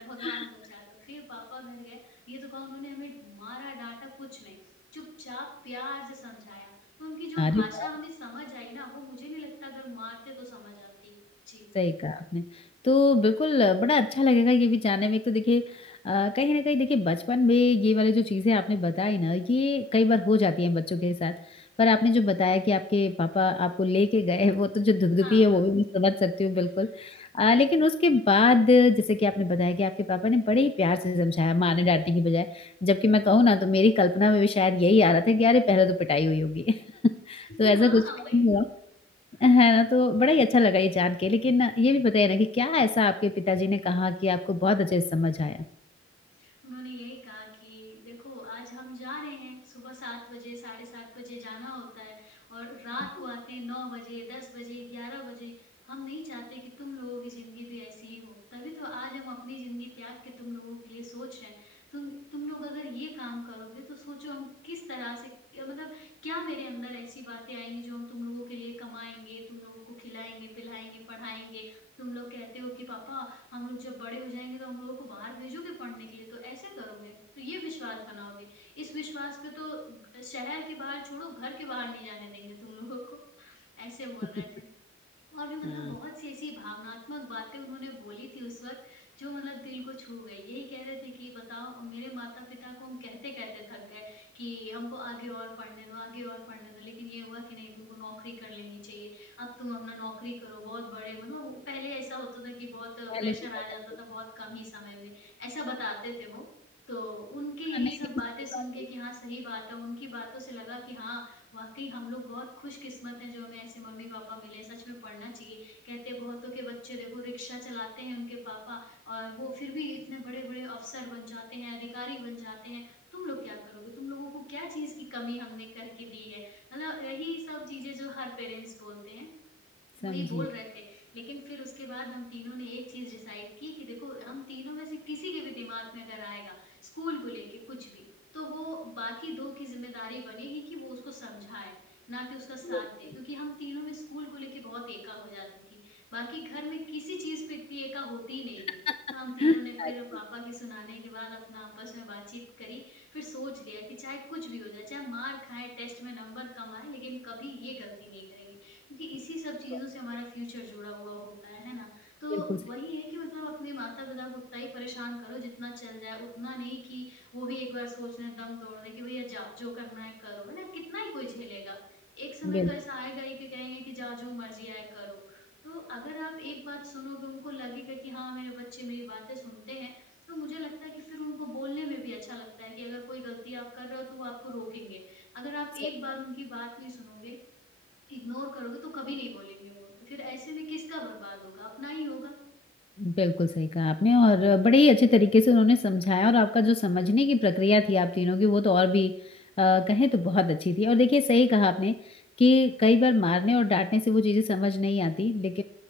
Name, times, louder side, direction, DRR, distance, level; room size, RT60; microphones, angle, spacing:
voice 1, 0.0-4.5 4.9-6.7 7.0-11.1 11.5-11.7 25.1-25.6 37.6-38.6 46.4-84.7 85.3-106.5 106.9-129.3 130.0-138.1 138.3-148.8 149.1-187.4 188.1-192.4, left 1 dB, 85° left, -1 dB, 4.7 m, -41 dB
voice 2, 7.4-7.9 11.7-36.8 37.3-38.0 38.3-38.7 39.4-45.6 85.8-85.9 103.1-103.3 107.7-108.0 108.5-108.6 130.0-130.5 142.7-142.8 149.4-149.9 162.3-162.4 172.4-172.7 193.0-205.6, left 3 dB, 30° left, 11 dB, 0.4 m, -23 dB
19.0 x 9.0 x 3.2 m, 0.79 s
head